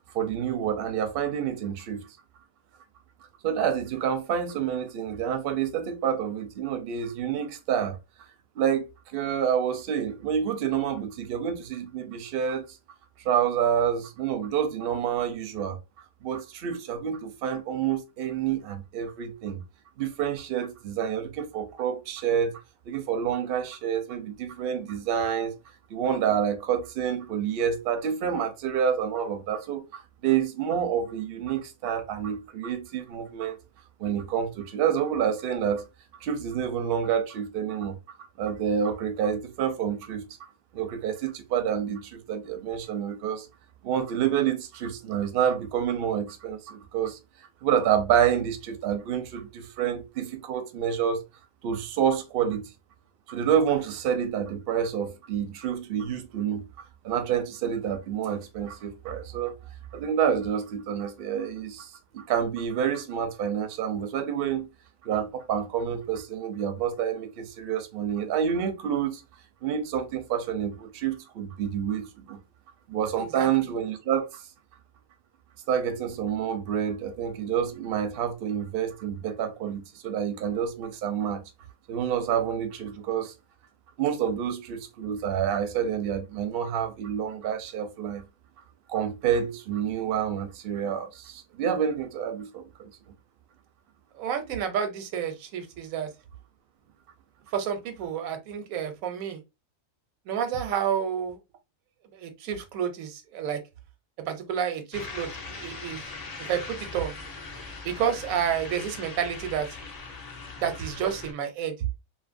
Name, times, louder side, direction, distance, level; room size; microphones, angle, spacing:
voice 1, 0.1-2.0 3.4-8.0 8.6-12.8 13.2-15.8 16.2-19.6 20.0-22.6 22.9-25.5 25.9-33.6 34.0-35.8 36.1-40.5 40.7-43.5 43.8-47.2 47.6-51.2 51.6-52.6 53.3-56.6 57.0-59.5 59.9-64.7 65.0-69.2 69.6-72.4 72.9-74.5 75.7-81.4 81.9-83.3 84.0-88.2 88.9-92.9, right 8 dB, 60° right, 0.6 m, -28 dB
voice 2, 73.2-73.5 94.2-96.1 97.5-99.4 100.3-101.4 102.2-103.6 104.2-106.0 106.5-107.1 107.8-109.7 110.6-111.8, right 8 dB, 90° right, 1.0 m, -30 dB
sound 1, 104.9-111.3, left 4 dB, 60° left, 0.4 m, -40 dB
2.7 x 2.4 x 2.4 m
omnidirectional pair, 1.4 m